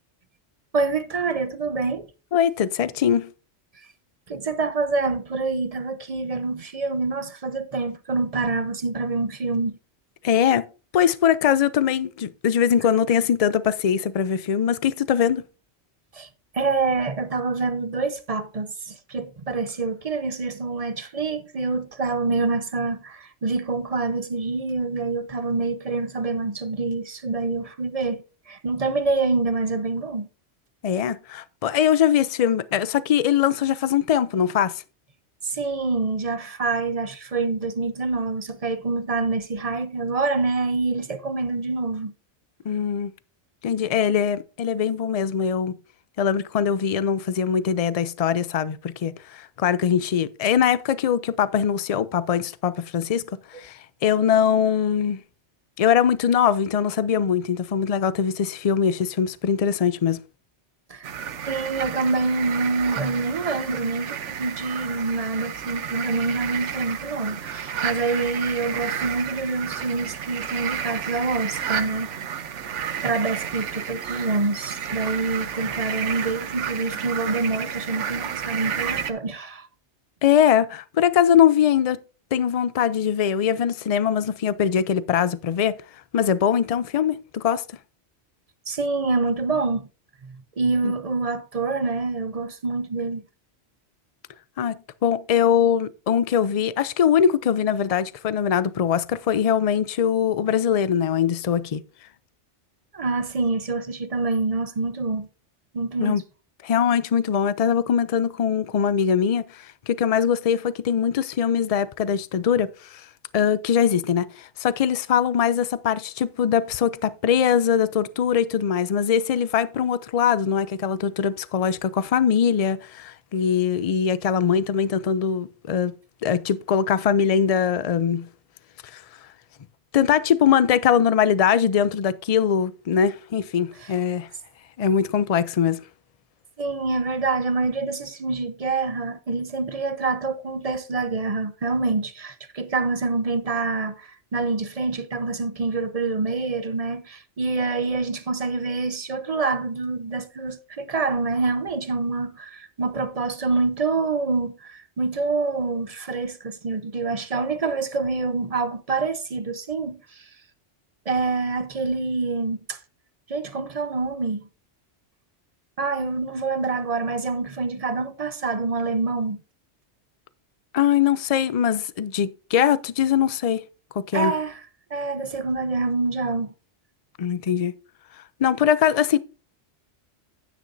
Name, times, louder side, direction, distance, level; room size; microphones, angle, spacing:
voice 1, 0.7-2.1 4.3-9.8 16.1-16.3 16.5-30.3 35.4-42.1 60.9-61.1 61.4-72.1 73.0-79.7 88.7-89.9 90.2-93.2 102.9-105.3 105.7-106.2 133.8-133.9 136.6-160.3 161.1-162.8 163.3-164.5 165.8-169.4 174.1-174.6 174.9-176.5, right 3 dB, 40° right, 0.7 m, -26 dB
voice 2, 2.3-3.3 10.2-10.6 10.9-15.4 30.8-34.7 42.7-43.1 43.6-45.8 46.2-53.2 53.6-55.2 55.8-60.2 80.2-82.0 82.3-85.7 86.1-87.6 90.8-90.9 94.6-101.8 106.0-106.2 106.6-112.7 113.3-125.9 126.2-128.3 128.9-129.0 129.9-134.3 134.8-135.8 170.7-173.6 174.0-174.3 177.2-177.7 178.4-179.2, left 8 dB, 50° left, 0.4 m, -22 dB
sound 1, 61.0-79.1, right 8 dB, 90° right, 1.2 m, -31 dB
10.5 x 9.4 x 2.7 m
omnidirectional pair, 1.2 m